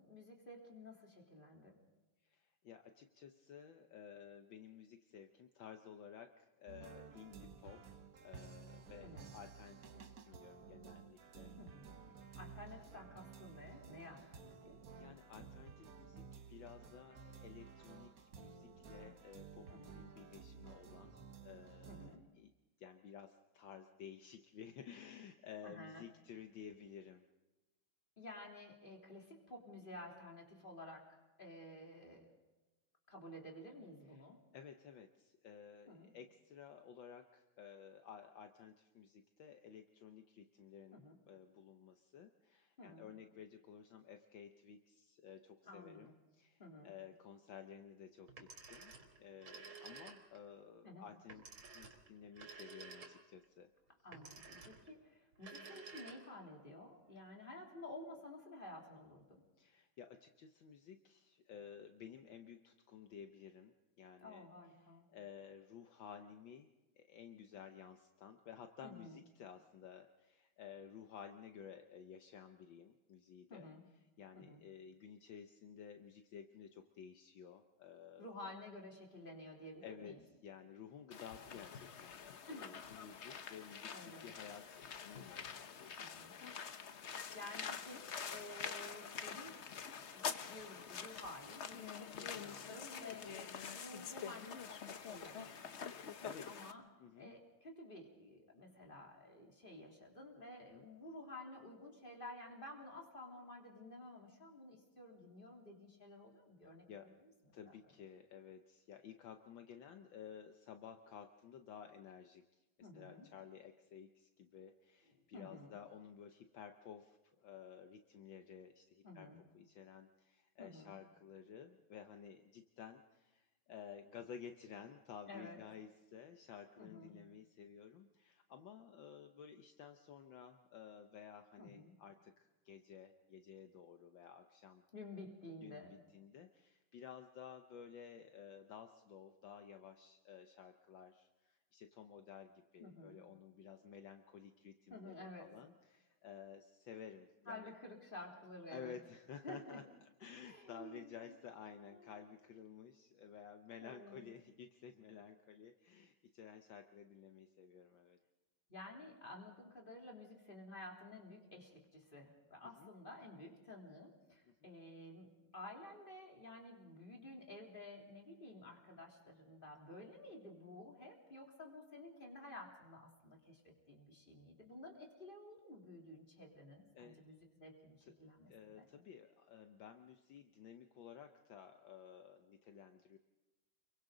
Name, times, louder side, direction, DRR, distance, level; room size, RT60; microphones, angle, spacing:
voice 1, 0.0-1.8 9.0-9.4 11.6-11.9 12.3-14.8 19.7-20.0 21.9-22.3 25.6-26.0 28.2-31.1 31.4-32.3 33.1-34.4 35.9-36.1 40.9-41.2 42.8-43.1 45.6-46.2 46.6-46.9 50.8-51.1 54.0-59.4 64.2-65.1 68.8-69.2 73.5-73.8 74.3-74.6 78.2-80.2 82.5-82.8 83.9-84.3 86.0-86.4 87.1-89.6 90.1-96.8 97.2-107.3 107.7-107.8 112.8-113.3 115.1-115.8 119.0-119.4 120.6-121.0 125.3-125.6 126.8-127.2 131.6-132.0 134.9-136.0 142.8-143.2 144.9-145.5 147.5-149.0 149.4-149.8 150.4-151.2 151.9-152.3 153.8-154.3 158.7-178.9, left 1 dB, 25° left, 1 dB, 3.5 m, -53 dB
voice 2, 2.2-11.5 14.9-21.2 21.4-22.5 22.8-27.2 34.1-34.2 34.5-41.0 41.3-48.9 49.2-51.4 51.7-53.7 59.6-64.5 65.1-66.7 67.0-73.7 74.2-78.5 79.8-86.0 93.1-93.3 95.8-96.5 97.0-97.3 100.7-100.9 106.6-107.1 107.5-119.3 119.5-134.8 135.6-147.7 148.7-158.2 162.6-162.9 164.5-164.7 176.9-177.2 178.0-178.1 178.5-183.2, left 8 dB, 70° left, 6 dB, 1.6 m, -54 dB
sound 1, 6.7-22.2, right 6 dB, 50° right, 1.5 m, -55 dB
Telephone, 48.3-50.5 51.3-53.4 54.1-54.9 55.3-56.5, right 4 dB, 85° right, 3.8 m, -53 dB
sound 2, 81.1-96.7, left 6 dB, 50° left, 0.8 m, -47 dB
29.0 x 23.0 x 3.9 m, 1.1 s
omnidirectional pair, 2.2 m